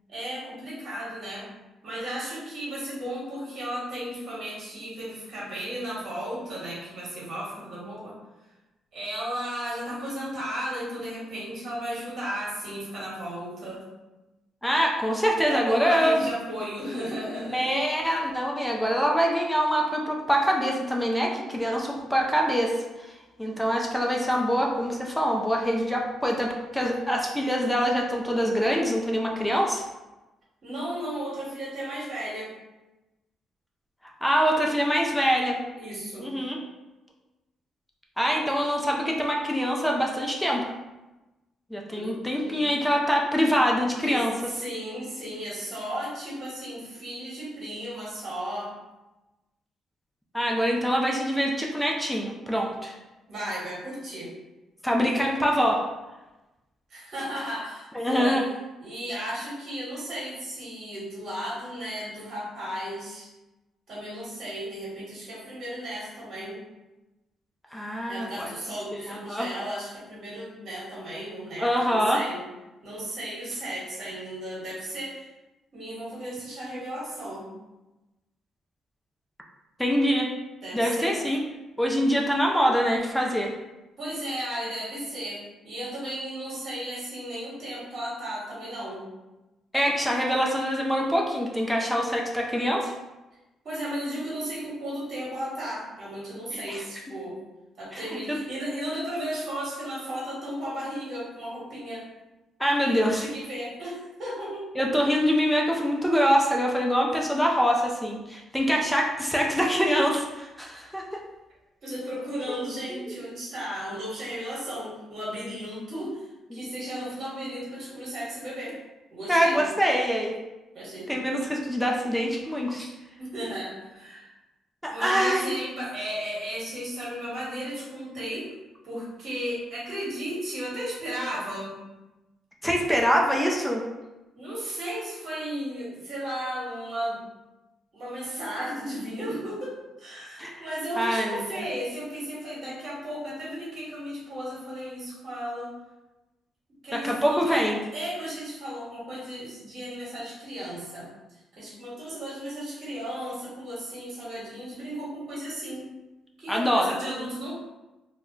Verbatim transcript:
É complicado, né? Mas acho que vai ser bom porque ela tem, tipo, a minha tia que deve ficar bem ali na volta, né? Que vai ser vó, fica toda boa. Ela já tá aposentada, então de repente ela vai ajudar, assim, ficar na volta. Ah, com certeza. É bom pra rede de Agora apoio. é, não, bem, agora ela vai ganhar uma coisa para ocupar a cabeça também, né? Que criança ocupa a cabeça. Então acho que ela vai ser uma boa, como você falou, uma boa rede de apoio, até porque as, as filhas dela já estão todas grandes, não tem nenhuma criança. Não, não, outra filha até mais velha. Ah, outra filha é mais velha. Isso. Uhum. Ah, então ela não sabe que tem uma criança há bastante tempo. Já tem um tempinho aí que ela tá privada de crianças. Sim, sim, é só, tipo assim, filho de prima só. Ah, agora então ela vai se divertir com o netinho. Pronto. Vai, vai curtir. Fabricando pra avó. Vou. E acho que, eu não sei se do lado, né, do rapaz, também não sei, de repente acho que é o primeiro neto também. Né, Ah, do neto pode só ser. dos sogros Aham. dela, acho que é o primeiro neto também, o neto, não Aham. sei. Não sei o sexo ainda, deve ser. Minha irmã poderia assistir a revelação. Entendi. Deve Deve ser ser. sim. Hoje em dia tá na moda, né, de fazer. Pois é, aí deve ser. E eu também não sei, assim, nem o tempo que ela tá, também não. É que a revelação às vezes demora um pouquinho, que tem que achar o sexo da criança. Pois é, mas eu digo que eu não sei com quanto tempo ela tá. Realmente eu não sei se, tipo, tá terminando. Eu- E, e não deu pra ver as fotos, que na foto ela tá com a barriga, com uma roupinha. Ai, meu Não Deus. consegui ver. Eu tô rindo de mim mesmo que eu fui muito grossa, agora eu falei igual uma pessoa da roça, assim. Tem que achar o sexo da criança. Você procurando, gente, onde está? O novo tinha revelação. Um labirinto que seja novo labirinto pra descobrir o sexo do bebê. Ah, Gostei. gostei. Aí. Achei tem menos risco de dar acidente que muitos. Mas é, é, é, essa história de babadeira eu te contei, porque, acredite, eu até esperava, Você esperava isso? não sei se foi, sei lá, uma, uma mensagem divina, mas eu Ai, meu Deus. desconfiei. Se eu pensei, falei, daqui a pouco, até brinquei com a minha esposa, falei isso com ela, que a Daqui gente a pouco falou, vem. é que a gente falou uma coisa de, de aniversário de criança. A gente comentou esse negócio de aniversário de criança, com docinho, salgadinho, a gente brincou com coisa assim. Que aniversário de Adoro. adulto não.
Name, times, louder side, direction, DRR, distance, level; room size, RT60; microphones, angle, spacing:
voice 1, 0.1-1.5 1.8-8.1 8.9-13.8 15.4-17.7 30.6-32.5 35.8-36.3 38.4-38.5 41.9-42.1 42.4-42.6 44.0-48.7 53.3-54.3 56.9-58.5 58.8-63.3 63.9-66.6 68.1-72.4 72.8-75.3 75.7-77.5 80.6-81.2 84.0-89.0 93.6-97.4 97.8-102.0 102.8-104.7 111.8-118.8 119.1-119.6 120.7-121.1 123.2-124.3 124.9-128.5 128.8-131.7 134.3-137.2 137.9-145.7 146.8-147.6 147.9-155.9 156.4-157.5, equal, 50° right, -6 dB, 1.2 m, -35 dB
voice 2, 14.6-16.2 17.5-23.1 23.4-29.8 34.2-35.6 36.2-36.6 38.2-40.6 41.7-44.5 50.3-52.9 54.8-55.8 57.9-58.4 67.7-68.5 68.9-69.5 71.6-72.2 79.8-80.3 80.7-81.4 81.8-83.5 89.7-92.9 96.5-96.8 97.9-98.4 102.6-103.3 104.8-111.0 112.5-112.6 112.9-113.0 115.9-116.1 116.5-116.6 119.3-120.3 121.1-122.9 124.8-125.5 132.6-133.8 140.4-140.7 141.0-141.6 146.9-147.8 156.5-157.0, equal, 5° left, -1 dB, 0.4 m, -25 dB
2.3 x 2.1 x 3.6 m, 1.1 s
cardioid pair, 90°, 0 cm